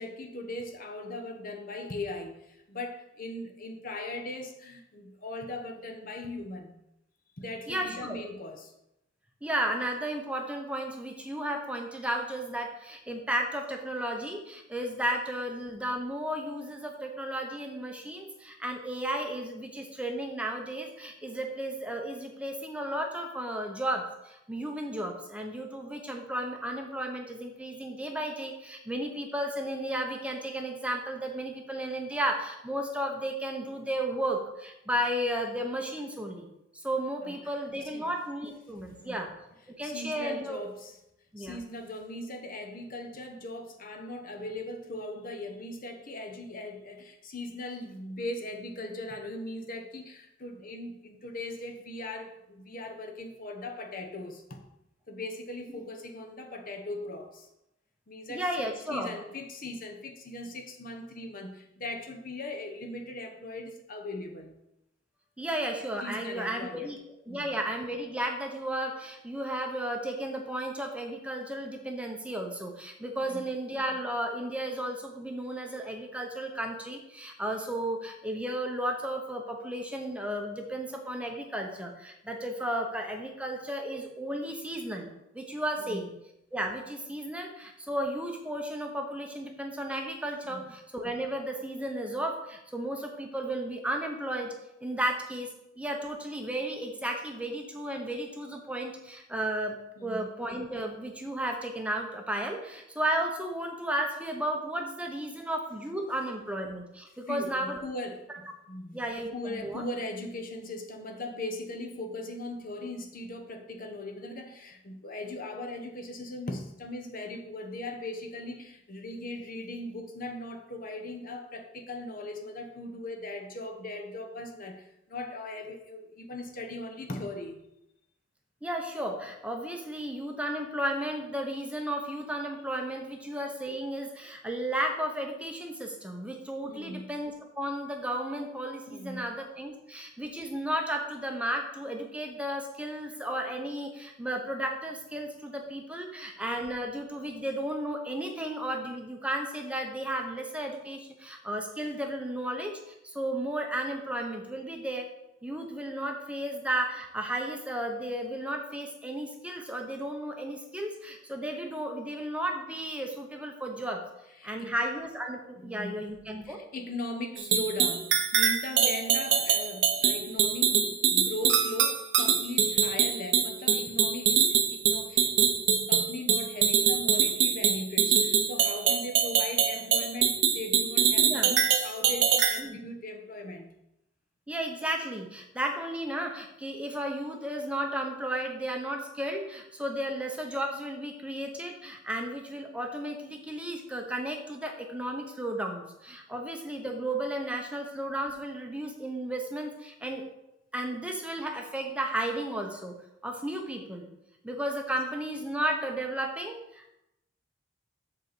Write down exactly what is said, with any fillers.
that ki today's all the work done by A I, but in in prior days all the work done by human. That will Yeah, be the sure. main cause. Yeah, another important point which you have pointed out is that impact of technology is that uh, the more uses of technology in machines and A I is which is trending nowadays is replace uh, is replacing a lot of uh, jobs, human jobs, and due to which employment unemployment is increasing day by day. Many people in India, we can take an example that many people in India, most of they can do their work by uh, their machines only. So more Yeah. people they will not See, need humans. Yeah, you can share seasonal your jobs. yeah. Seasonal job means that agriculture jobs are not available throughout the year. Means that ki edu- ed- eh, seasonal based agriculture are means that ki to, in, in today's date we are we are working for the potatoes. So basically focusing on the potato crops. Means that Yeah, yeah, season, sure. fixed season, fixed season, six month, three month. That should be a limited employees available. Yeah, yeah, sure. I, Seasonal I'm very, employment. yeah, yeah. I'm very glad that you are, you have uh, taken the point of agricultural dependency also, because in India, uh, India is also to be known as an agricultural country. Uh, so if here lots of uh, population uh, depends upon agriculture. But if uh, ca- agriculture is only seasonal, which you are saying, yeah, which is seasonal, so a huge portion of population depends on agriculture. So whenever the season is off, so most of people will be unemployed in that case. Yeah, totally, very exactly, very true, and very true the point uh, uh, point uh, which you have taken out, Apayal. So I also want to ask you about what's the reason of youth unemployment, because Few nowadays poor yeah, yeah, you poor can go on. poor education system मतलब basically focusing on theory instead of practical knowledge मतलब क्या edu, our education system system is very poor. They are basically reading reading books, not not providing a practical knowledge मतलब to do a that job that job was not not uh, even study only theory. Yeah, sure. Obviously, youth unemployment, the reason of youth unemployment, which you are saying, is a lack of education system, which totally Hmm. depends upon the government policies and other things, which is not up to the mark to educate the skills or any uh, productive skills to the people, and uh, due to which they don't know anything, or do- you can't say that they have lesser education or skill development knowledge, so more unemployment will be there. Youth will not face the uh, highest uh, they will not face any skills, or they don't know any skills, so they will do, they will not be suitable for jobs. And E- highest un- yeah, yeah, you can go. Economic slowdown means that when the uh, economic grows slow, companies hire less. मतलब economic is econo- company not having the monetary benefits. So how will they provide employment? They do not have Yeah. money. How they will contribute employment? Yeah, exactly. That only na ki if a youth is not employed, they are not skilled, so their lesser jobs will be created, and which will automatically co- connect to the economic slowdowns. Obviously, the global and national slowdowns will reduce investments, and and this will ha- affect the hiring also of new people, because the company is not uh, developing.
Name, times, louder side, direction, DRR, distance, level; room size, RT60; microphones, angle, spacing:
voice 1, 0.0-6.8 7.4-8.7 37.2-37.3 37.9-38.1 39.0-39.3 39.8-40.9 41.4-54.6 55.1-57.5 58.1-58.5 58.9-64.5 66.0-66.9 67.3-67.5 73.1-73.4 85.9-86.0 90.4-90.7 100.0-100.2 107.3-109.0 109.3-127.6 136.7-137.1 138.9-139.3 164.4-164.7 165.6-166.1 166.4-175.6 175.9-183.7, left 2 dB, 50° left, 4 dB, 1.0 m, -39 dB
voice 2, 7.7-8.2 9.4-36.5 36.7-39.3 39.8-40.6 41.3-41.6 58.3-59.2 65.4-67.0 67.3-86.1 86.5-94.5 94.8-107.8 108.3-108.4 108.9-109.8 128.6-155.1 155.4-164.0 164.4-166.6 181.2-181.5 182.6-182.8 184.5-200.2 200.7-203.0 203.2-204.1 204.4-206.9, right 1 dB, 5° right, 2 dB, 0.8 m, -34 dB
sound 1, 167.4-182.6, right 7 dB, 70° right, 0.8 m, -24 dB
7.4 x 4.1 x 6.7 m, 0.86 s
head